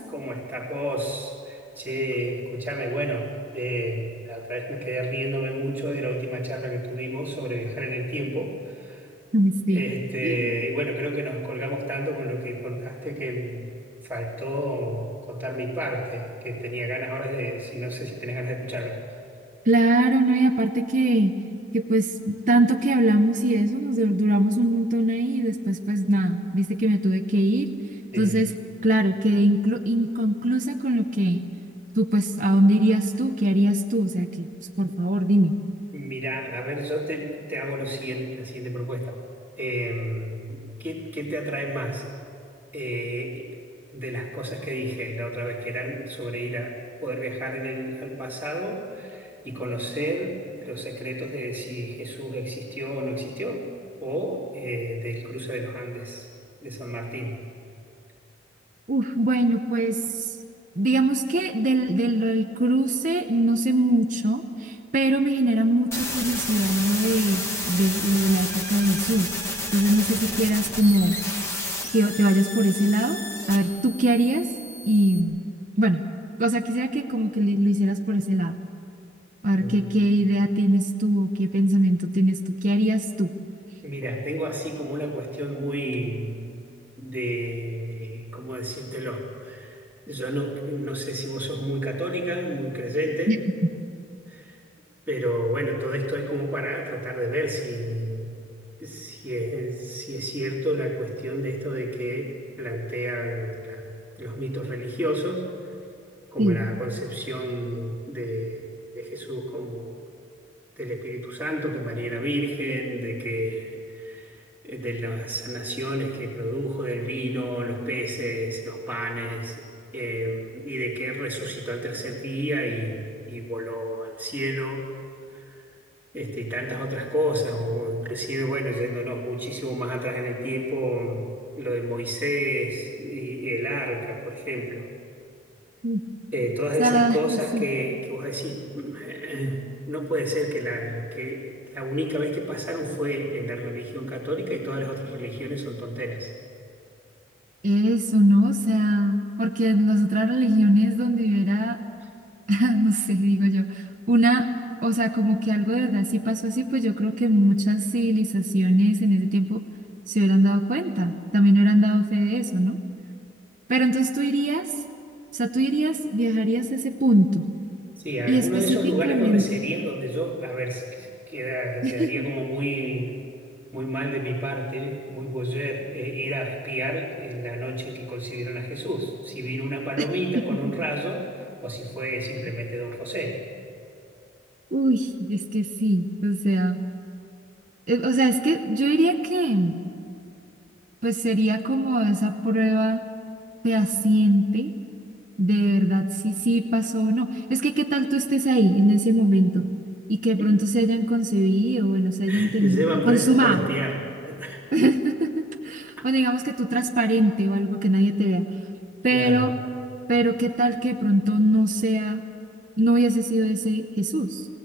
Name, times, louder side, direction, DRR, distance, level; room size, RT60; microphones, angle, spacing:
voice 1, 0.1-9.1 9.7-13.7 14.1-19.0 28.1-28.4 35.9-39.2 39.6-42.1 42.7-43.5 43.9-53.6 54.0-56.3 56.6-57.4 79.6-80.2 83.8-86.7 87.0-93.4 94.3-94.6 95.1-98.4 98.8-105.5 106.3-110.0 110.8-119.6 119.9-124.9 125.3-125.7 126.1-131.3 131.5-134.9 136.3-146.3 152.0-152.1 168.0-173.2 173.7-183.4 200.4-200.5 202.3-204.0 204.3-204.6 206.0-206.1 209.1-209.5, equal, 10° right, -4 dB, 2.6 m, -30 dB
voice 2, 9.3-9.8 10.2-10.5 19.7-21.3 21.7-27.7 28.2-28.5 28.8-31.4 32.0-34.5 34.8-35.6 58.9-60.3 60.8-71.2 71.9-73.2 73.5-74.5 74.8-75.4 75.8-76.0 76.4-78.6 79.4-83.3 93.3-93.4 106.4-106.6 135.8-136.0 136.8-137.6 147.6-151.8 152.5-154.5 154.8-159.6 160.1-162.8 163.7-164.7 165.3-167.5 168.3-169.4 171.8-172.2 180.0-180.1 184.7-186.8 187.9-189.8 191.0-193.0 193.6-194.7 195.4-199.7 200.1-203.6 204.7-205.3 205.6-208.5 209.0-209.5 210.1-212.2 212.8-214.5, right 1 dB, 40° right, 4 dB, 0.8 m, -22 dB
sound 1, 65.9-75.2, left 1 dB, 15° left, 1.5 m, -31 dB
22.0 x 17.0 x 8.2 m, 2.5 s
head